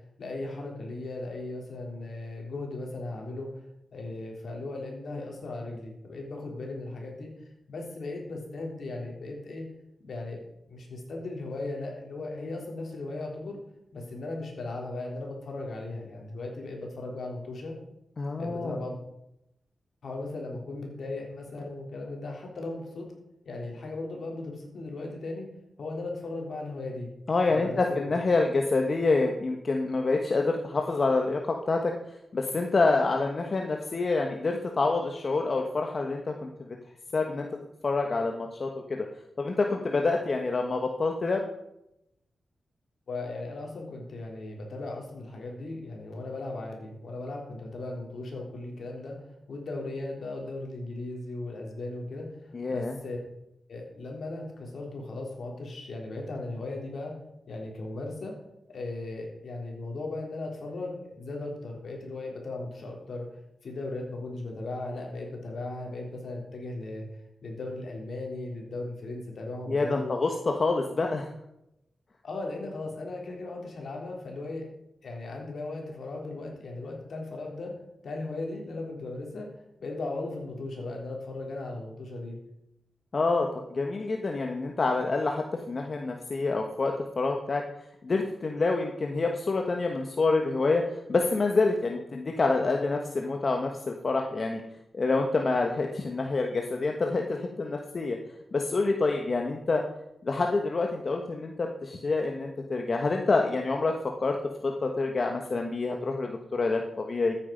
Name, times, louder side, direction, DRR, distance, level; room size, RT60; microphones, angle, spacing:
voice 1, 0.2-3.6 3.9-7.3 7.7-9.7 10.0-10.4 10.7-13.6 13.9-17.8 18.4-19.0 20.0-23.1 23.5-25.5 25.8-27.1 27.5-28.1 43.1-49.2 49.5-53.2 53.7-57.1 57.5-58.4 58.7-63.3 63.6-67.0 67.4-70.1 72.2-74.7 75.0-77.7 78.0-79.5 79.8-82.4, left 2 dB, 75° left, 0 dB, 3.6 m, -37 dB
voice 2, 18.2-18.8 27.3-31.9 32.3-36.8 37.1-37.5 37.8-39.1 39.4-41.5 52.5-52.9 69.7-71.3 83.1-87.6 88.0-94.6 94.9-98.2 98.5-99.8 100.2-103.9 104.2-104.4 104.6-107.4, left 3 dB, 50° left, 2 dB, 1.4 m, -27 dB
13.5 x 9.2 x 5.3 m, 0.84 s
cardioid pair, 75°, 0 cm